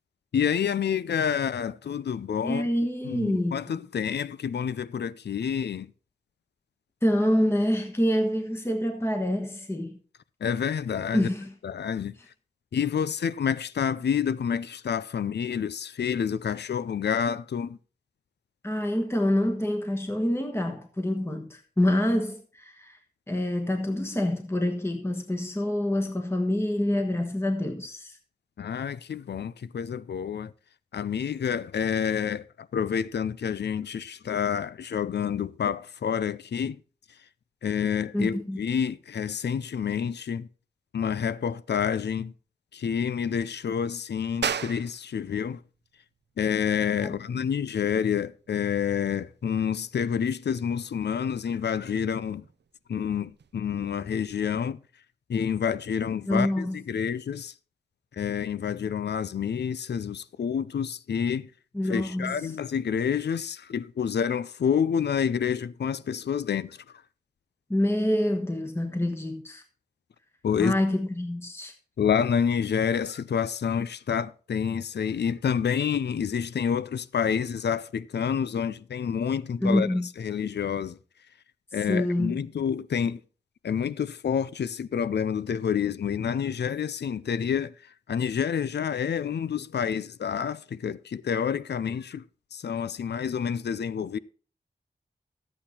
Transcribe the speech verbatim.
E aí, amiga, tudo E bom? aí? Quanto tempo, que bom lhe ver por aqui. Então, né? Quem é vivo sempre aparece. É verdade, é verdade. E você, como é que está a vida? Como é que está a família, os filhos, o cachorro, o gato? Ah, então, eu não tenho cachorro e nem gato, por enquanto. Mas é, tá tudo certo por aqui, com as pessoas, com a família, graças a Deus. Ah, que bom, que coisa boa. Amiga, é, aproveitando que a gente está jogando papo fora aqui, é, eu Uhum. vi recentemente uma reportagem que me deixou assim triste, viu? É, lá na Nigéria, é, uns terroristas muçulmanos invadiram um- uma região e invadiram várias Nossa, igrejas, é, invadiram lá as missas, os cultos e fecharam nossa, as igrejas e puseram fogo na igreja com as pessoas dentro. meu Deus, não acredito. Pois Ai, que triste. lá na Nigéria a situação está tensa e, e também existem outros países africanos onde tem muita Uhum. intolerância religiosa. É Sim, muito, tem, é muito forte esse problema do terrorismo. E na Nigéria, sim, teria. A Nigéria já é um dos países da África que, teoricamente, são assim mais ou menos desenvolvidos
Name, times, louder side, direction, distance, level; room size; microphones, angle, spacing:
voice 1, 0.3-2.7 3.0-5.9 10.4-11.3 11.6-12.1 12.7-17.8 28.6-30.5 30.9-36.8 37.1-37.2 37.6-40.5 40.9-42.3 42.7-45.6 46.4-52.4 52.9-54.8 55.3-57.5 58.1-61.5 61.8-66.8 70.4-70.8 72.0-79.9 80.2-81.0 81.7-83.2 83.6-92.2 92.5-94.2, left 7 dB, 80° left, 0.5 m, -28 dB
voice 2, 2.4-3.6 7.0-10.0 11.1-11.5 18.6-23.0 23.3-28.2 38.1-38.6 47.0-47.1 56.3-56.8 61.7-62.4 67.7-69.6 70.6-71.7 79.6-80.1 81.9-82.4, left 1 dB, 15° left, 1.3 m, -26 dB
sound 1, 44.4-54.7, right 7 dB, 85° right, 0.5 m, -40 dB
13.0 x 8.7 x 4.3 m
wide cardioid pair, 85°, 17 cm